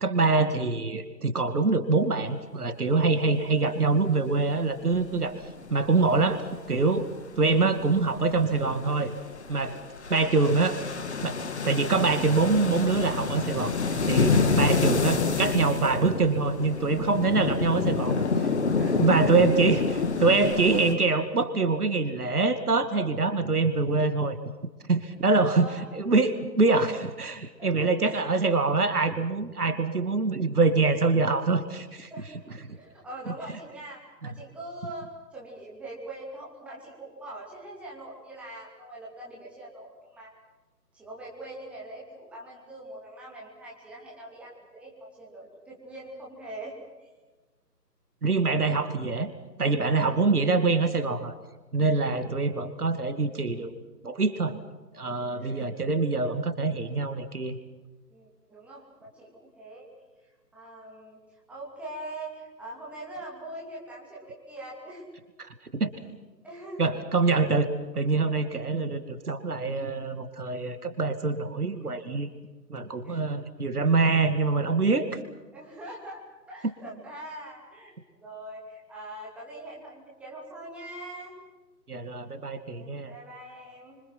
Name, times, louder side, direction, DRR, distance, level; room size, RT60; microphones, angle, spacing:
voice 1, 0.0-7.1 7.4-9.1 9.5-9.8 10.1-10.9 11.2-11.4 11.6-13.7 14.1-18.3 19.0-24.4 24.9-25.7 25.9-32.1 34.2-34.4 48.2-49.3 49.6-51.3 51.7-53.7 54.0-54.6 54.9-57.6 65.4-65.5 65.8-65.9 66.8-67.7 67.9-72.3 72.7-75.0 81.9-83.1, right 3 dB, 60° right, 9 dB, 2.4 m, -25 dB
sound 1, 3.1-3.8 4.7-7.1 7.5-20.9, left 4 dB, 40° left, 2.5 m, -28 dB
voice 2, 18.7-19.0 20.3-20.4 25.2-26.0 27.6-28.4 29.7-30.0 32.1-40.4 40.9-47.1 55.1-55.3 58.1-59.9 60.5-61.2 61.5-65.0 66.4-67.4 73.0-73.3 74.9-75.0 75.5-81.3 82.8-84.0, right 1 dB, ahead, -5 dB, 2.9 m, -43 dB
28.5 x 25.5 x 5.9 m, 1.2 s
figure-of-eight pair, 155°, 50 cm